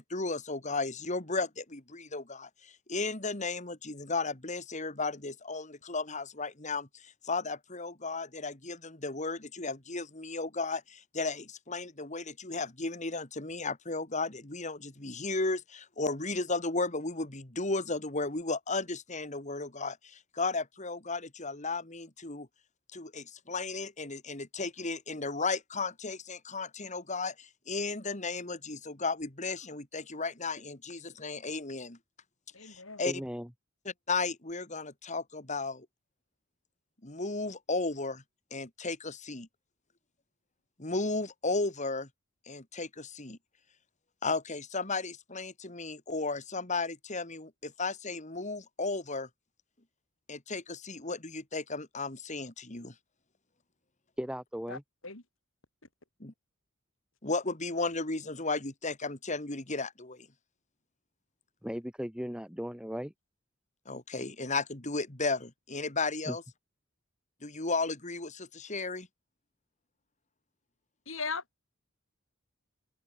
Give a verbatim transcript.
through us, oh God. It's your breath that we breathe, oh God. In the name of Jesus, God, I bless everybody that's on the clubhouse right now. Father, I pray, oh God, that I give them the word that you have given me, oh God, that I explain it the way that you have given it unto me. I pray, oh God, that we don't just be hearers or readers of the word, but we will be doers of the word. We will understand the word, oh God. God, I pray, oh God, that you allow me to to explain it and, and to take it in, in the right context and content, oh God, in the name of Jesus. Oh God, we bless you and we thank you right now in Jesus' name. Amen. Amen. Amen. Tonight, we're going to talk about move over and take a seat. Move over and take a seat. Okay, somebody explain to me, or somebody tell me, if I say move over and take a seat, what do you think I'm I'm saying to you? Get out the way. What would be one of the reasons why you think I'm telling you to get out the way? Maybe because you're not doing it right. Okay, and I could do it better. Anybody else? Do you all agree with Sister Sherry? Yeah.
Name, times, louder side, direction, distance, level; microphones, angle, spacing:
voice 1, 0.0-22.5 22.9-32.0 32.6-33.1 33.8-35.9 37.0-38.2 38.5-39.5 40.8-42.1 42.5-43.4 44.2-49.3 50.3-52.9 56.2-56.3 57.2-60.3 63.9-66.4 67.4-69.1, left 3 dB, 35° left, 2.8 m, -34 dB
voice 2, 32.5-33.1 54.7-55.2 71.1-71.4, left 4 dB, 70° left, 5.6 m, -38 dB
voice 3, 33.0-33.5 54.2-54.8 61.6-63.1 66.3-66.4, equal, 5° right, 6.9 m, -37 dB
head